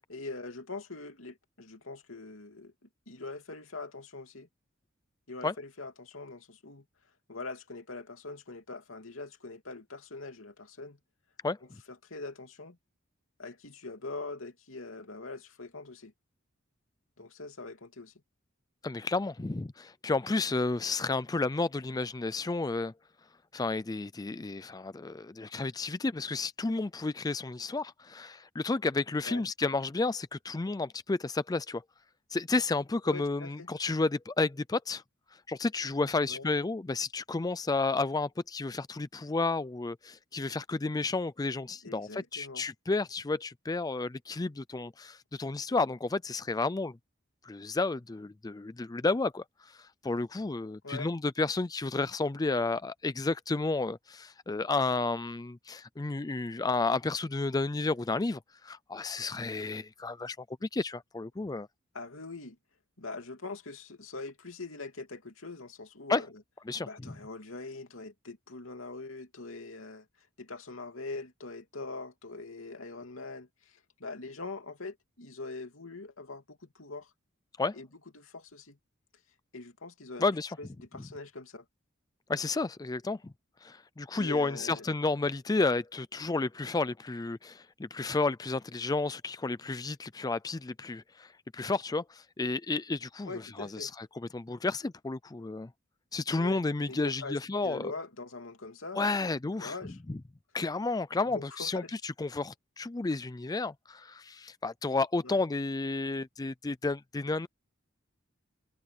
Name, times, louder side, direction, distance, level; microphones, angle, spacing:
voice 1, 0.1-2.7 3.1-4.5 5.3-6.8 7.3-11.0 12.0-12.8 13.4-16.1 17.2-18.1 29.2-29.4 33.1-33.7 36.3-36.5 41.8-42.7 50.8-51.1 61.9-62.6 63.0-66.3 66.8-70.0 70.4-77.1 77.7-77.9 78.1-78.8 79.5-80.2 80.6-81.6 84.1-84.9 93.2-93.9 96.4-96.6 96.9-99.0 99.5-100.0 101.3-101.9 105.2-105.4, left 3 dB, 80° left, 2.9 m, -43 dB
voice 2, 18.8-22.9 23.5-31.8 32.3-35.0 35.3-47.0 47.4-60.4 60.6-61.7 66.1-66.2 66.7-66.9 77.6-77.8 80.2-80.5 82.3-83.3 83.6-93.3 93.6-95.7 96.1-97.9 99.0-99.7 100.1-100.2 100.5-107.5, left 3 dB, 20° left, 0.4 m, -31 dB
head